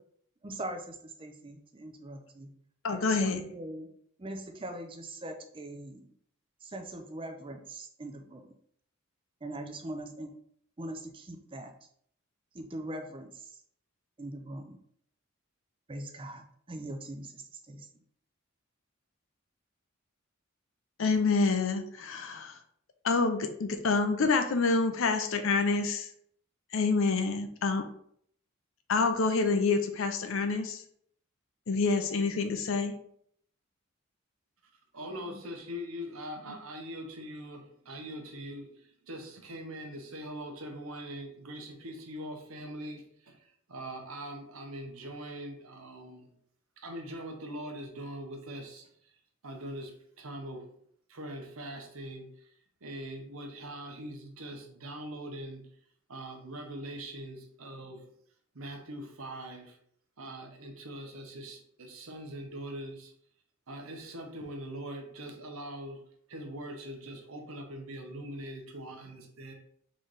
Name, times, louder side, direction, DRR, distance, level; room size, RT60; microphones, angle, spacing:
voice 1, 0.4-2.5 2.9-3.9 4.2-6.0 6.6-8.5 9.4-10.3 10.8-11.7 12.5-13.6 14.2-14.8 15.9-17.9 35.3-35.4, right 1 dB, 25° right, 5 dB, 0.5 m, -41 dB
voice 2, 2.8-3.4 21.0-22.5 23.0-26.1 26.7-27.8 28.9-30.8 31.7-32.9, left 4 dB, 65° left, 7 dB, 0.6 m, -27 dB
voice 3, 34.9-46.3 46.8-49.1 49.4-50.6 51.1-52.5 52.8-55.7 56.1-58.0 58.5-59.8 60.2-63.1 63.7-66.0 66.3-69.5, right 1 dB, 80° right, 3 dB, 0.9 m, -42 dB
4.0 x 3.2 x 4.0 m, 0.66 s
head